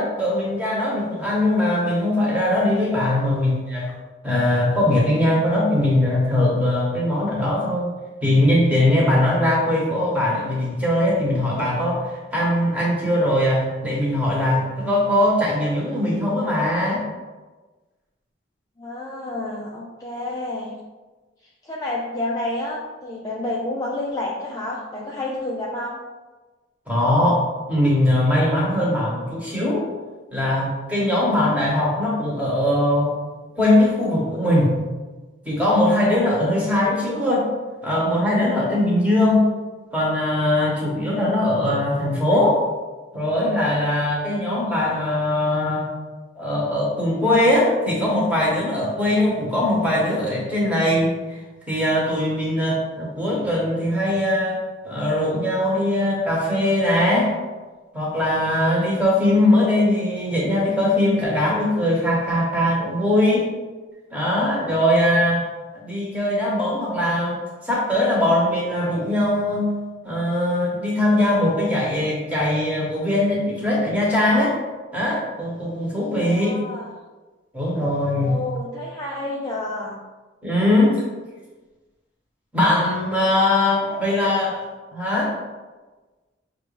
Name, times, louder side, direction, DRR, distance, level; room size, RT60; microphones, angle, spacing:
voice 1, 0.0-3.9 4.2-7.9 8.2-17.0 26.9-27.4 27.7-29.9 30.3-33.1 33.6-34.8 35.4-37.5 37.8-39.4 39.9-42.6 43.1-45.9 46.3-51.1 51.7-54.6 54.8-57.3 57.9-63.5 64.1-65.5 65.7-67.4 67.6-69.6 70.0-74.6 74.9-76.6 77.5-78.4 80.4-81.0 82.5-84.6 84.9-85.3, left 1 dB, 5° right, -5 dB, 1.1 m, -21 dB
voice 2, 18.8-20.8 21.6-26.0 76.2-76.9 78.2-80.0 83.8-84.3, left 2 dB, 20° left, -4 dB, 0.4 m, -30 dB
5.8 x 2.5 x 3.2 m, 1.2 s
head